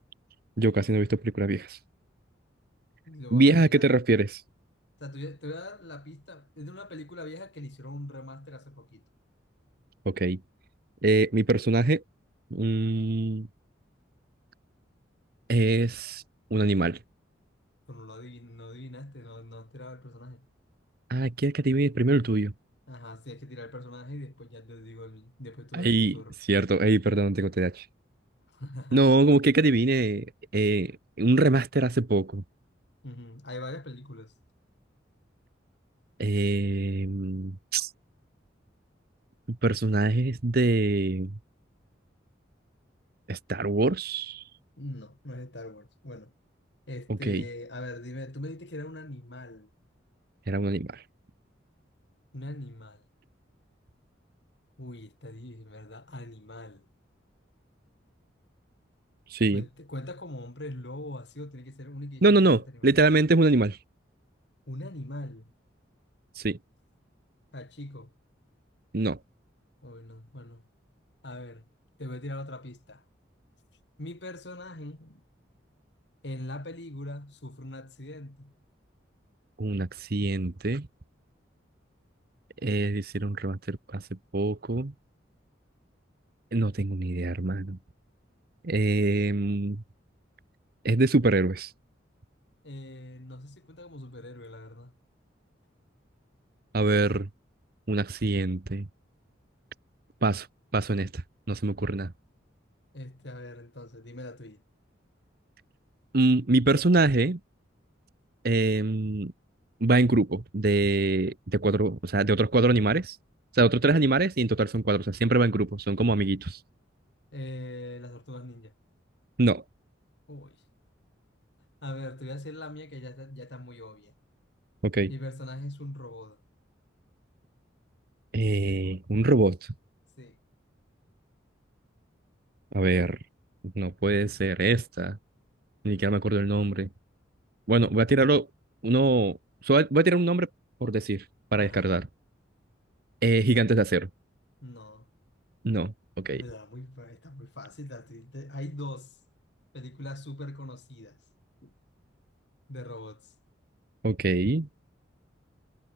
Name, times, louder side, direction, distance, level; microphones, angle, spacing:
voice 1, 0.6-1.8 3.3-4.4 10.1-10.4 11.0-12.0 12.5-13.5 15.5-16.2 16.5-17.0 21.1-22.5 25.7-26.1 26.5-27.9 28.9-30.3 30.5-30.9 31.2-32.4 36.2-37.9 39.6-41.3 43.3-44.4 47.2-47.4 50.5-51.0 59.3-59.6 62.2-63.8 66.4-66.6 68.9-69.2 79.6-80.9 82.6-84.0 84.3-84.9 86.5-87.8 88.6-89.8 90.8-91.7 96.7-97.3 97.9-98.9 100.2-100.5 100.7-101.2 101.5-102.1 106.1-107.4 108.4-109.3 109.8-113.2 113.5-116.6 119.4-119.6 124.8-125.1 128.3-129.6 132.7-133.2 133.8-135.2 135.8-136.9 137.7-138.5 138.8-139.4 139.6-140.5 140.8-141.2 141.5-142.1 143.2-144.1 145.6-146.4 154.0-154.7, right 2 dB, 55° right, 1.0 m, -24 dB
voice 2, 3.1-3.9 5.0-9.0 17.9-20.5 22.9-26.3 28.5-29.3 33.0-34.3 44.8-46.3 46.9-49.7 52.3-53.0 54.8-56.8 59.5-62.9 64.7-65.5 67.5-68.1 69.8-70.6 71.2-71.6 72.0-73.0 74.0-75.2 76.2-78.5 92.6-94.9 102.9-104.6 117.3-118.7 120.3-120.6 121.8-124.1 125.1-126.4 130.2-130.4 141.6-141.9 144.6-145.0 146.3-149.2 149.7-151.2 151.6-151.7 152.7-153.3, left 1 dB, 65° left, 2.8 m, -41 dB
head